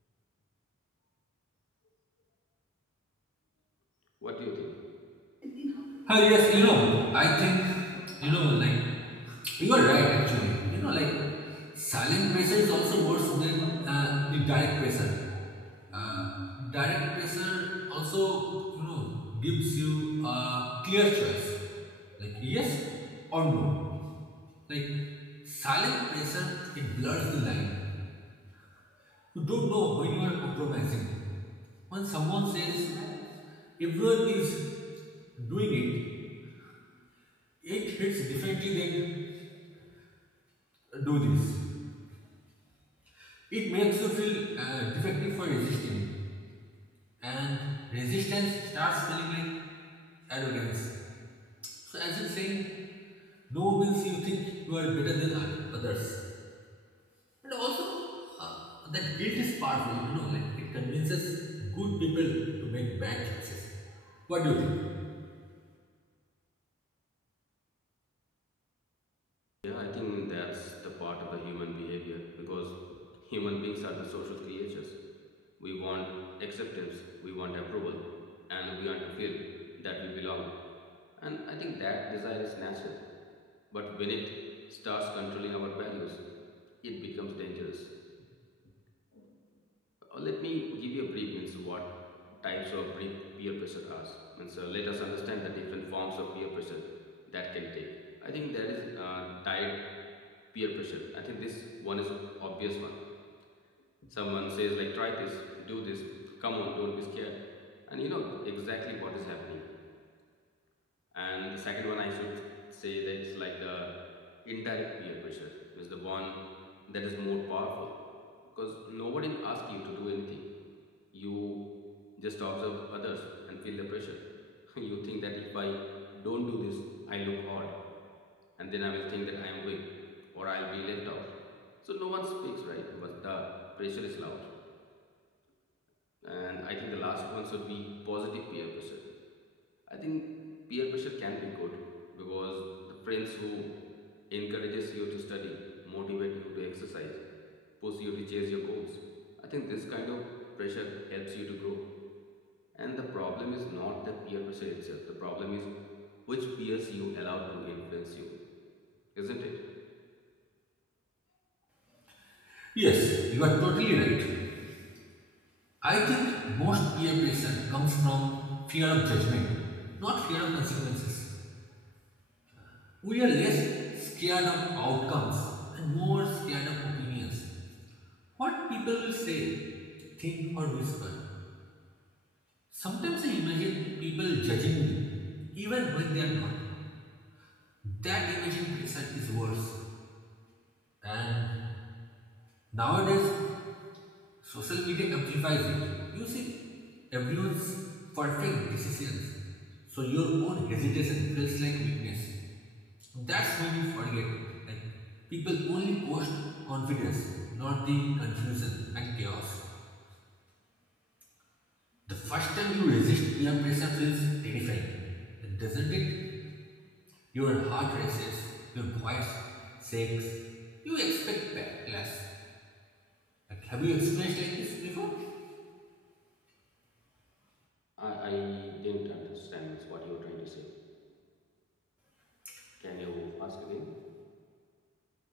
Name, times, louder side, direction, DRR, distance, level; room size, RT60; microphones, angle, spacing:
voice 1, 4.2-4.7 69.6-72.8 73.2-74.9 75.6-76.1 76.4-78.0 78.5-79.4 79.8-80.5 81.2-82.9 83.7-84.3 84.7-86.2 86.8-87.9 89.1-89.3 90.1-91.9 92.4-96.8 97.3-97.9 98.2-99.8 100.5-103.0 104.1-106.1 106.4-107.4 107.9-109.6 111.1-112.3 112.7-113.9 114.4-116.4 116.9-117.9 118.6-120.4 121.1-121.6 122.2-124.2 124.7-125.8 126.1-127.7 128.6-129.8 130.3-131.3 131.8-133.5 133.8-134.5 136.2-139.0 139.9-140.2 140.7-141.8 142.1-143.7 144.3-145.6 145.8-147.2 147.8-149.0 149.5-150.2 150.6-151.8 152.7-155.7 156.3-158.3 159.2-159.5 228.0-230.7 232.8-233.9, left 2 dB, 85° left, 1 dB, 1.0 m, -37 dB
voice 2, 5.4-8.8 9.3-15.4 15.9-18.5 18.8-21.5 22.1-22.8 23.3-23.8 24.7-25.0 25.5-27.8 29.3-31.1 31.9-33.2 33.8-34.6 35.4-35.9 36.6-36.7 37.6-39.1 40.9-41.6 43.2-46.1 47.2-47.7 47.9-49.5 50.3-50.9 51.6-52.7 53.5-56.1 57.4-61.3 61.6-63.7 64.3-64.8 162.5-164.3 165.8-168.4 168.7-169.5 170.0-171.2 172.6-172.7 173.0-173.6 173.9-175.5 175.7-177.4 178.4-179.5 180.2-181.2 182.7-185.0 185.6-186.5 187.8-189.7 191.0-191.6 192.7-193.3 194.4-195.8 196.1-196.5 197.1-197.7 198.1-199.3 199.9-202.3 203.1-204.3 204.7-204.8 205.3-206.3 206.7-207.3 207.5-209.6 212.1-214.9 215.4-216.1 217.3-218.5 218.7-219.3 219.8-220.3 220.8-222.2 223.5-225.1, equal, 5° right, -5 dB, 1.3 m, -30 dB
13.0 x 5.2 x 3.6 m, 2.1 s
head